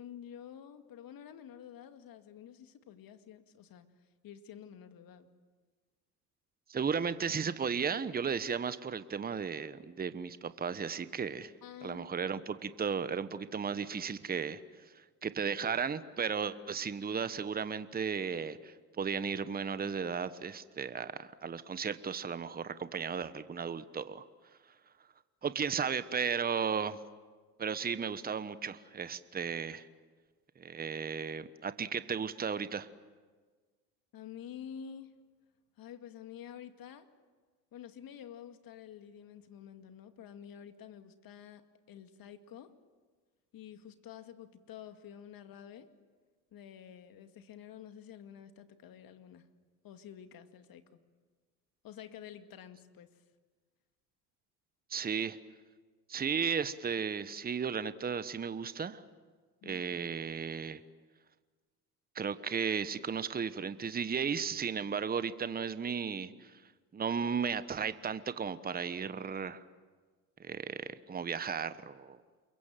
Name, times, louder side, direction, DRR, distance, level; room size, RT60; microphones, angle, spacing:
voice 1, 0.0-3.9 4.2-5.3 11.6-12.1 34.1-35.1 35.8-37.1 37.7-42.7 43.5-45.9 46.5-49.5 49.8-51.0 51.8-53.2 59.6-59.8, left 9 dB, 45° left, 8 dB, 2.2 m, -49 dB
voice 2, 6.7-11.5 11.8-14.6 14.9-24.2 25.4-27.0 27.6-29.9 30.6-32.9 54.9-55.4 56.1-59.0 59.6-60.8 62.1-66.6 66.9-69.6 70.4-72.2, right 6 dB, 20° right, 13 dB, 1.2 m, -35 dB
28.5 x 23.0 x 7.7 m, 1.4 s
hypercardioid pair, 80°, 48 cm